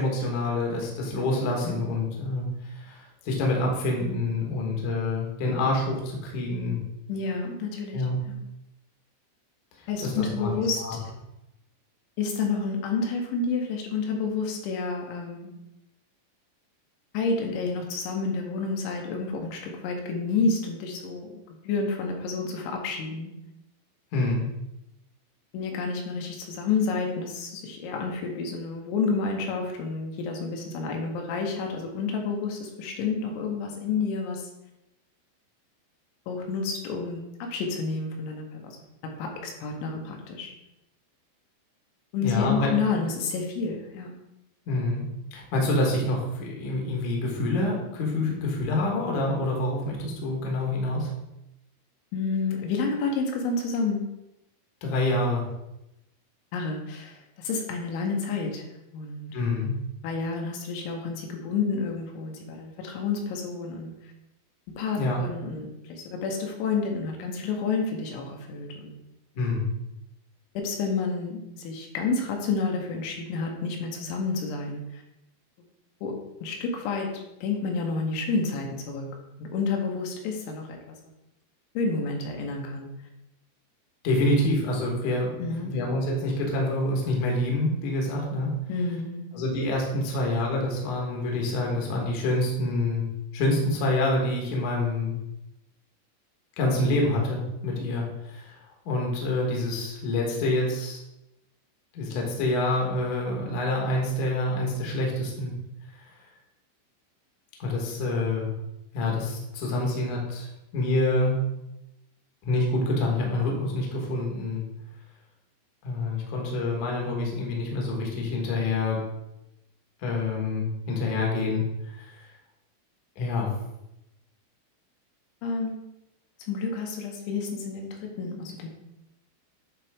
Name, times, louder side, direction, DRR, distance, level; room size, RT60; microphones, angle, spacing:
voice 1, 0.0-6.8 7.9-8.2 10.0-10.5 10.8-11.0 24.1-24.5 42.2-42.7 44.7-45.0 45.3-51.1 54.8-55.4 59.3-59.7 65.0-65.2 69.4-69.7 84.0-85.4 85.6-88.5 89.3-93.0 93.3-95.1 96.6-98.6 98.9-101.0 101.9-105.5 105.9-106.0 107.6-108.5 108.9-111.4 112.4-114.6 115.8-119.0 120.0-122.2 123.2-123.5, left 2 dB, 65° left, -1 dB, 2.0 m, -27 dB
voice 2, 7.1-8.4 9.9-11.0 12.2-15.5 17.1-23.3 25.5-34.5 36.3-38.8 39.0-40.5 42.1-44.1 52.1-54.0 56.5-58.7 58.9-59.3 60.0-63.9 64.7-69.0 70.5-75.0 76.0-79.1 79.4-80.8 81.7-82.9 85.4-85.7 88.7-89.3 125.4-125.7 126.5-128.7, left 4 dB, 80° left, 2 dB, 3.4 m, -30 dB
9.6 x 3.7 x 3.6 m, 0.88 s
omnidirectional pair, 5.4 m